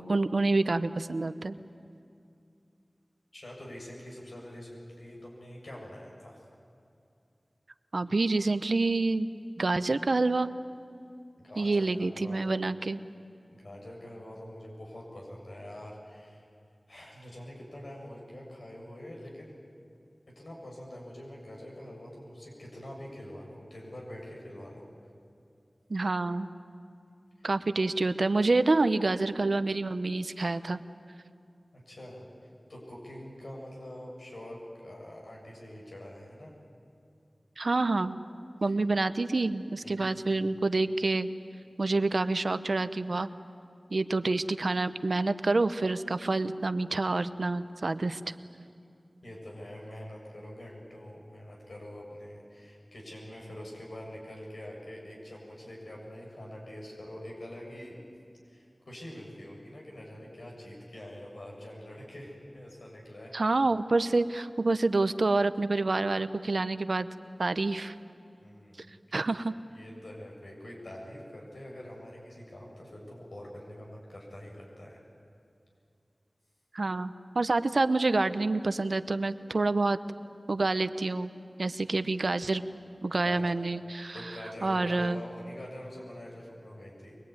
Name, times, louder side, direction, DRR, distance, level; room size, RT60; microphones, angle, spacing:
voice 1, 0.0-1.6 7.9-9.3 9.6-10.5 11.6-13.0 25.9-26.5 27.4-30.8 37.6-38.2 38.6-41.3 41.8-43.3 43.9-48.2 63.3-67.1 67.4-67.9 69.1-69.5 76.7-80.0 80.5-81.3 81.6-82.6 83.0-84.2 84.6-85.2, right 3 dB, 75° right, 12 dB, 0.8 m, -27 dB
voice 2, 3.3-6.4 11.4-12.4 13.5-16.4 16.9-19.5 20.4-24.9 31.9-36.5 38.6-38.8 39.8-40.1 49.2-58.0 58.4-63.4 68.4-68.9 69.7-75.0 83.2-83.4 84.1-87.1, left 1 dB, 80° left, -2 dB, 7.5 m, -45 dB
24.0 x 21.0 x 9.6 m, 2.5 s
wide cardioid pair, 50°, 0 cm